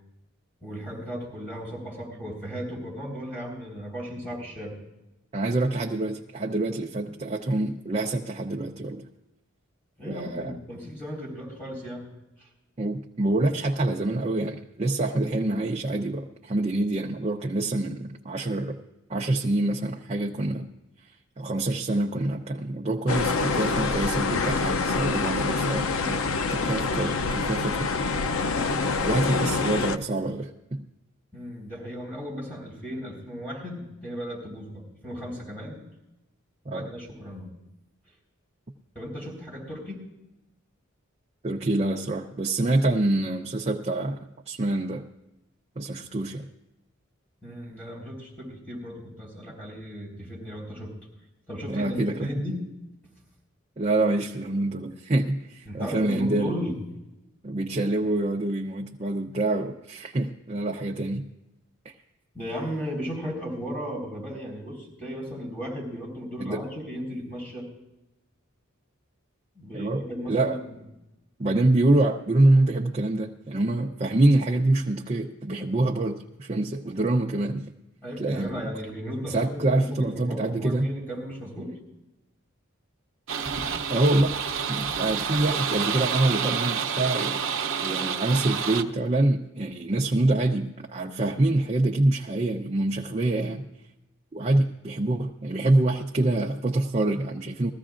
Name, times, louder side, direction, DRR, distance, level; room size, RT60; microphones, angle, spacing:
voice 1, 0.6-4.8 10.0-12.1 12.4-12.5 29.2-29.6 31.3-35.8 36.7-37.5 38.9-40.0 47.4-50.9 51.5-52.7 55.7-56.7 62.3-67.6 69.5-70.7 71.4-71.6 78.0-81.7, equal, 10° left, -6 dB, 4.1 m, -35 dB
voice 2, 5.3-9.0 10.1-10.6 12.8-18.8 19.1-20.7 21.4-27.9 28.8-30.8 36.7-36.9 41.4-45.0 45.8-46.5 51.7-52.3 53.8-56.5 57.4-61.2 61.8-61.9 66.4-66.6 69.7-70.0 70.3-70.6 71.4-77.6 78.2-78.7 79.3-80.9 83.9-84.4 84.7-87.4 87.8-93.6 94.3-97.7, right 2 dB, 30° right, 1 dB, 0.6 m, -26 dB
sound 1, 23.1-30.0, left 4 dB, 80° left, 0.6 m, -26 dB
sound 2, 83.3-88.8, right 7 dB, 70° right, 0.8 m, -28 dB
21.0 x 15.0 x 2.5 m, 0.93 s
head